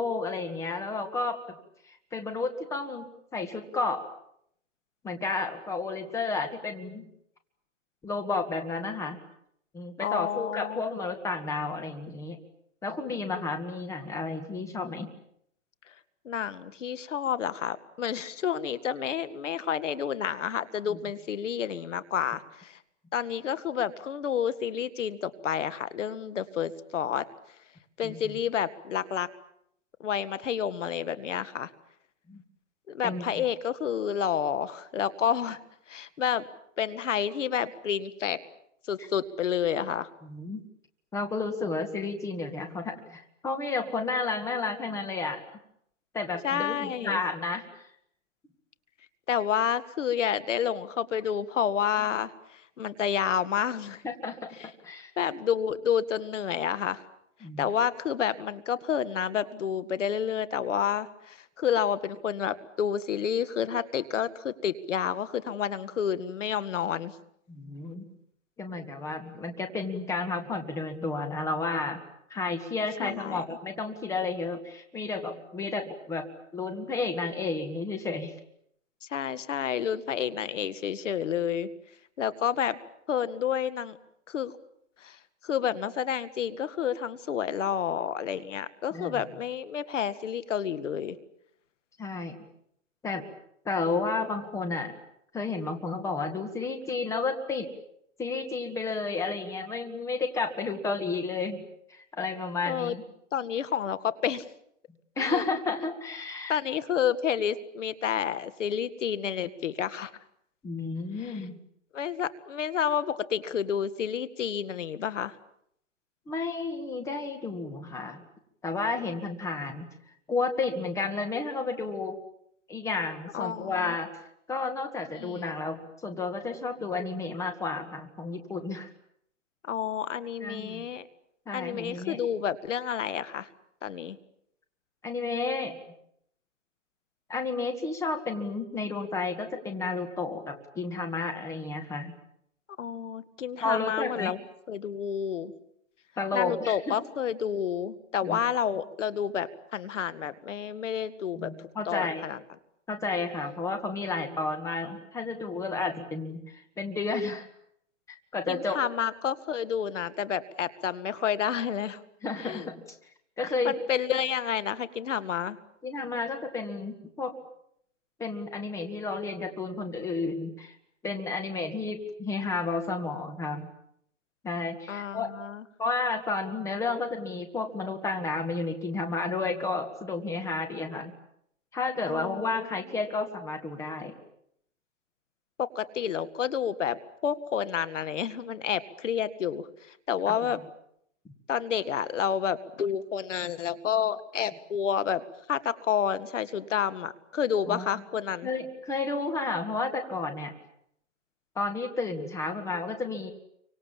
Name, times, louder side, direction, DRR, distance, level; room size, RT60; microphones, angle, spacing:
voice 1, 0.0-1.6 1.9-4.0 5.0-7.1 8.0-9.2 9.7-12.4 12.8-15.1 28.0-28.2 32.3-32.4 33.0-33.3 40.2-40.6 41.1-45.4 46.1-47.6 54.0-54.4 54.8-55.1 57.4-57.7 67.5-68.1 68.6-72.0 72.3-76.3 76.5-78.3 88.9-89.2 92.0-92.4 93.0-93.2 93.7-94.9 95.3-97.7 98.2-101.6 101.9-103.0 105.2-106.5 110.6-111.6 116.3-118.2 118.6-119.9 120.3-122.2 122.7-124.1 124.5-128.9 130.4-130.9 131.5-132.2 135.0-135.8 137.3-142.1 143.6-144.3 146.2-147.0 148.2-148.4 151.4-152.2 152.9-157.5 158.1-158.8 162.2-162.8 163.4-163.8 165.8-167.4 168.2-170.8 171.0-173.7 174.4-175.3 175.8-181.1 181.7-184.1 190.3-190.4 197.7-197.9 198.4-200.5 201.6-203.3, left 3 dB, 5° left, 5 dB, 1.9 m, -32 dB
voice 2, 10.0-10.8 15.9-16.0 16.3-22.8 23.1-27.2 28.0-29.3 30.0-31.7 32.9-35.6 35.9-36.4 36.8-38.4 38.9-40.1 46.4-47.2 49.3-54.0 55.2-57.1 57.6-67.1 73.0-73.4 79.0-81.7 82.2-82.8 83.1-84.0 84.3-84.5 85.0-91.2 102.7-102.9 103.3-104.4 105.2-105.5 106.5-110.1 111.2-111.5 111.9-115.3 123.3-124.0 125.2-125.5 129.7-131.1 131.5-133.5 133.8-134.2 142.8-144.4 144.7-145.5 146.3-151.5 151.9-152.4 158.5-162.0 162.4-162.7 163.6-165.6 174.9-175.6 182.1-182.5 185.6-190.6 191.5-195.2 195.5-198.5, left 8 dB, 65° left, 14 dB, 1.9 m, -30 dB
30.0 x 25.0 x 7.4 m, 0.73 s
hypercardioid pair, 155°, 39 cm